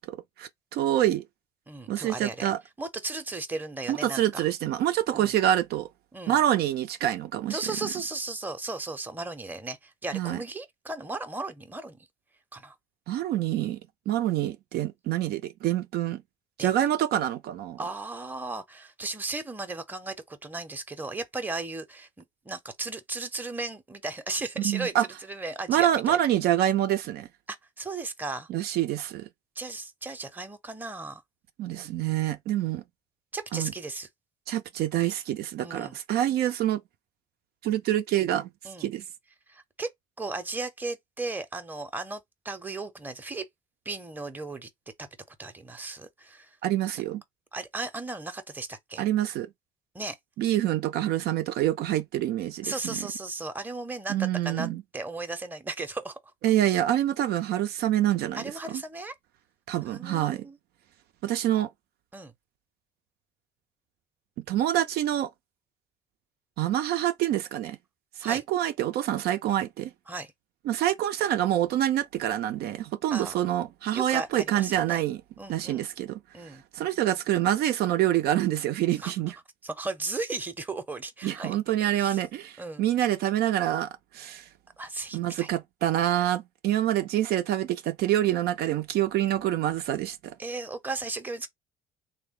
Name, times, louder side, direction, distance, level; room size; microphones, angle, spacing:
voice 1, 0.1-1.2 1.9-2.6 3.9-5.9 6.3-7.6 10.1-10.4 13.1-13.8 14.1-16.2 16.6-17.8 24.6-25.1 25.7-27.3 28.5-29.3 31.6-32.8 33.5-33.7 34.5-36.8 37.6-38.5 38.8-39.0 46.6-47.2 49.0-49.5 50.4-53.1 54.1-54.8 56.4-58.4 58.7-58.8 59.7-60.4 61.2-61.7 64.5-65.3 66.6-67.8 68.2-69.9 70.7-75.2 75.5-79.4 81.2-84.4 85.1-90.3, right 12 dB, 70° right, 0.4 m, -26 dB
voice 2, 1.7-2.5 2.8-4.4 5.1-5.3 6.1-6.4 7.5-12.1 12.5-12.8 16.6-16.7 17.8-22.1 22.4-26.2 27.5-28.5 29.6-31.2 33.3-34.1 35.6-36.0 38.6-38.9 39.5-39.9 40.2-43.5 43.8-44.7 45.0-45.1 45.4-46.6 47.5-49.1 49.9-50.2 52.6-56.2 58.4-59.1 59.8-60.6 62.1-62.3 68.2-68.4 70.1-70.3 73.1-73.4 73.9-75.0 75.4-75.9 76.3-76.6 79.0-79.1 79.6-81.5 81.8-82.2 82.6-82.8 84.8-85.5 90.4-91.5, right 3 dB, 10° right, 0.6 m, -36 dB
3.3 x 2.2 x 3.6 m
cardioid pair, 110°, 17 cm